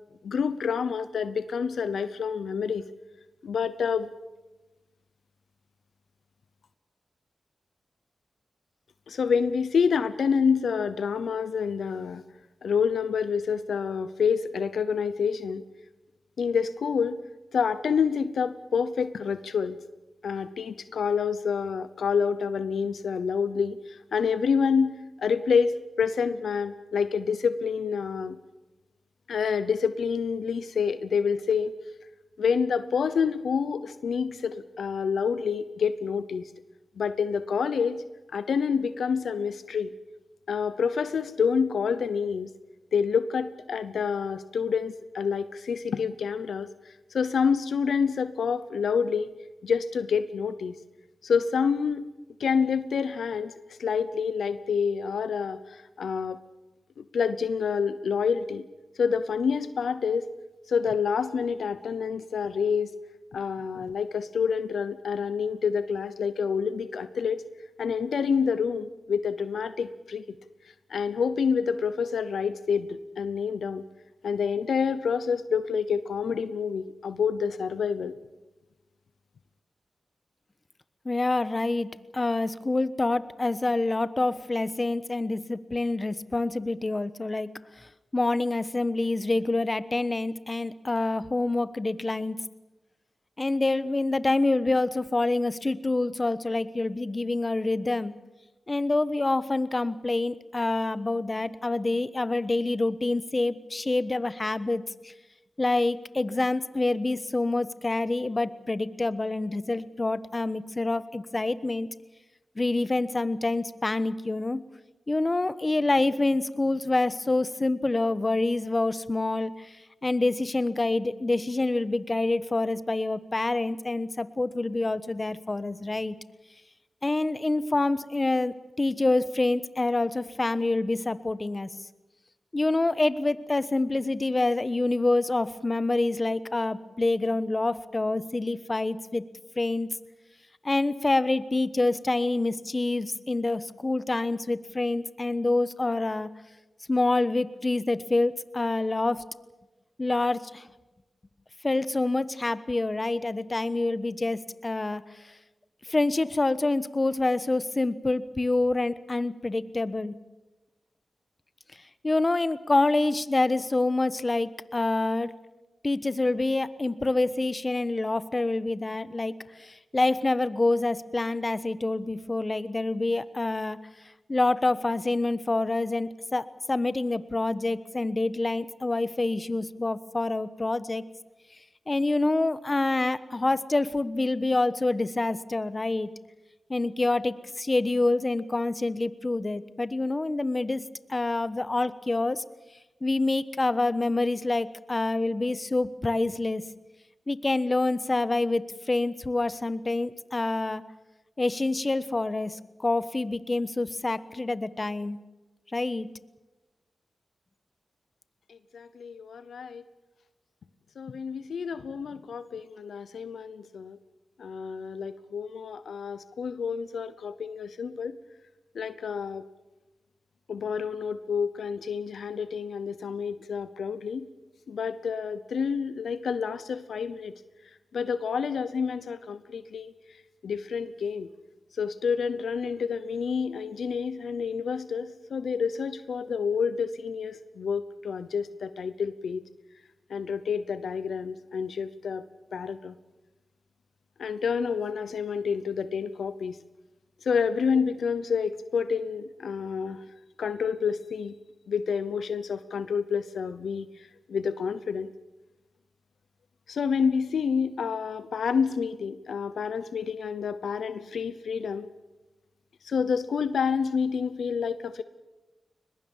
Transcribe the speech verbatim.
group dramas that becomes a lifelong memories. But uh, so when we see the attendance uh, dramas and the roll number versus the face recognition in the school, the attendance is the perfect rituals. Uh, teach call out, uh, call out our names uh, loudly, and everyone replace present ma'am like a discipline. Uh, uh, disciplinedly say they will say when the person who sneaks uh, loudly get noticed, but in the college attendance becomes a mystery. Uh, professors don't call the names, they look at, at the students uh, like C C T V cameras. So some students uh, cough loudly just to get noticed. So some can lift their hands slightly like they are uh, uh, pledging uh, loyalty. So the funniest part is, so the last minute attendance uh, race, uh, like a student run, uh, running to the class like a Olympic athletes and entering the room with a dramatic breath and hoping with the professor writes their d- uh, name down. And the entire process looked like a comedy movie about the survival. Yeah, right. Uh, school taught us a lot of lessons and discipline responsibility also, like morning assemblies, regular attendance, and uh, homework deadlines. And there, in the time, you will be also following a strict rules also, like you'll be giving a rhythm. And though we often complained uh, about that, our day, our daily routine shaped, shaped our habits. Like exams were be so much scary but predictable, and result brought a mixture of excitement, relief, and sometimes panic. You know, you know, a life in schools was so simpler. Worries were small, and decision guide decision will be guided for us by our parents, and support will be also there for us, right? And informs uh, teachers, friends, and also family will be supporting us. You know, it with a simplicity where a universe of memories like a playground laughter, silly fights with friends, and favorite teachers, tiny mischiefs in the school times with friends, and those are uh, small victories that feels uh, lost, large, felt so much happier, right? At the time, you will be just. Uh, friendships also in schools were so simple, pure, and unpredictable. You know, in college, there is so much like uh, teachers will be improvisation and laughter will be there. Like life never goes as planned, as I told before. Like there will be a lot of assignment for us and su- submitting the projects and deadlines, Wi-Fi issues for, for our projects. And you know, uh, hostel food will be also a disaster, right? And chaotic schedules and constantly prove that. But you know, in the midst uh, of the all chaos, we make our memories like uh, will be so priceless. We can learn survive with friends who are sometimes uh, essential for us. Coffee became so sacred at the time, right? Exactly, you are right. So when we see the homework copying and the assignments, uh, uh, like home, uh, school homes are copying a simple, like uh, borrow notebook and change handwriting and the submits uh, proudly. But uh, thrill like a last of five minutes. But the college assignments are completely different game. So students run into the mini engineers and the investors. So they research for the old seniors work to adjust the title page and rotate the diagrams and shift the paragraph and turn a one assignment into the ten copies. So everyone becomes an expert in uh, control plus C with the emotions of control plus uh, V with the confidence. So when we see uh, parents meeting, uh, parents meeting and the parent free freedom, so the school parents meeting feel like a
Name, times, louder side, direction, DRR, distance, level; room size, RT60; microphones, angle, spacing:
voice 1, 0.2-2.8 3.4-4.1 9.1-12.2 12.6-15.6 16.4-17.2 17.5-19.8 20.2-28.4 29.3-31.7 32.4-36.5 37.0-38.0 38.3-39.9 40.5-42.5 42.9-46.7 47.1-49.3 49.6-50.7 51.2-52.1 52.4-53.5 53.8-56.4 57.0-58.6 59.0-60.3 60.7-62.9 63.3-67.4 67.8-70.2 70.9-73.8 74.2-78.1 208.5-209.8 211.0-214.0 214.4-218.2 218.7-219.4 220.5-224.3 224.7-227.3 227.9-229.9 230.4-231.3 231.8-239.5 240.1-242.2 242.5-242.9 244.2-246.6 247.3-250.0 250.4-251.3 251.7-253.9 254.3-255.1 256.7-261.9 262.8-265.0, left 6 dB, 85° left, 14 dB, 0.8 m, -28 dB
voice 2, 81.0-92.4 93.4-98.1 98.7-105.1 105.6-111.9 112.6-114.6 115.1-126.2 127.0-131.7 132.5-139.2 139.6-139.9 140.6-146.3 146.9-149.3 150.0-150.7 151.6-155.3 155.8-160.2 162.0-165.3 165.8-173.8 174.3-181.0 181.9-186.1 186.7-190.8 191.1-192.4 193.0-196.6 197.3-200.8 201.4-205.2 205.7-206.1, left 2 dB, 40° left, 15 dB, 1.1 m, -27 dB
22.0 x 21.0 x 7.2 m, 1.1 s
cardioid pair, 40°, 0 cm